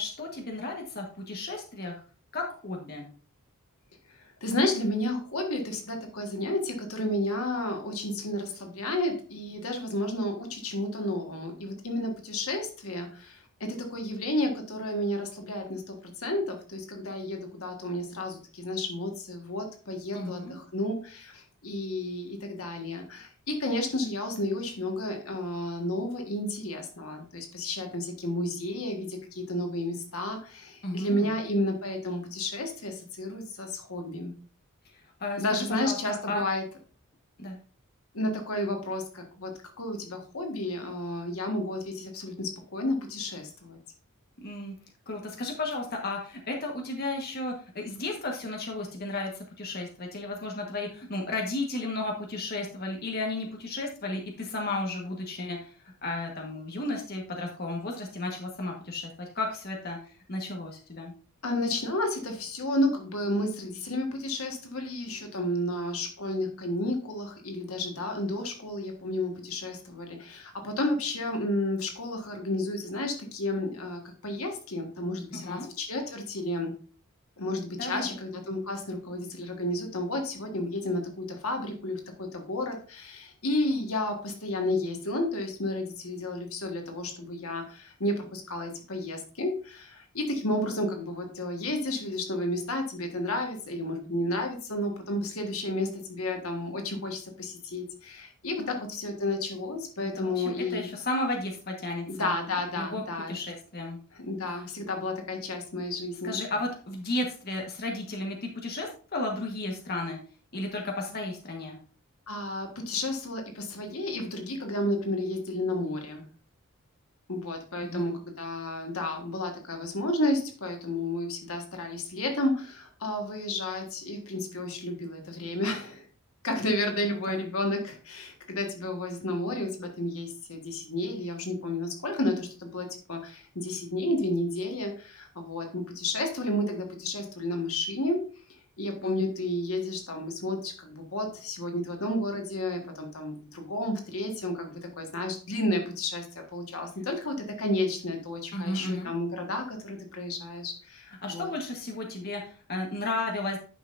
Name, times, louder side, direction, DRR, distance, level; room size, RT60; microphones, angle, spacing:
voice 1, 0.0-2.0 2.3-3.1 20.1-20.6 30.8-31.3 35.2-36.0 36.3-36.4 37.4-37.6 44.4-44.8 45.1-49.3 49.6-55.7 56.0-60.0 60.3-61.1 75.3-75.7 77.8-78.1 98.6-98.9 100.0-102.3 102.7-103.0 103.3-104.0 106.2-110.2 110.5-111.8 117.8-118.0 127.3-127.4 139.0-139.1 148.5-149.1 151.1-153.6, left 2 dB, 45° left, 1 dB, 1.3 m, -33 dB
voice 2, 4.4-34.3 35.4-36.6 38.1-39.5 39.8-43.8 61.4-76.7 77.4-100.9 102.1-103.3 104.1-106.4 112.3-116.2 117.3-126.0 126.4-138.2 138.8-146.2 146.5-151.5, left 1 dB, 75° left, 3 dB, 1.5 m, -32 dB
10.0 x 5.7 x 2.5 m, 0.40 s
head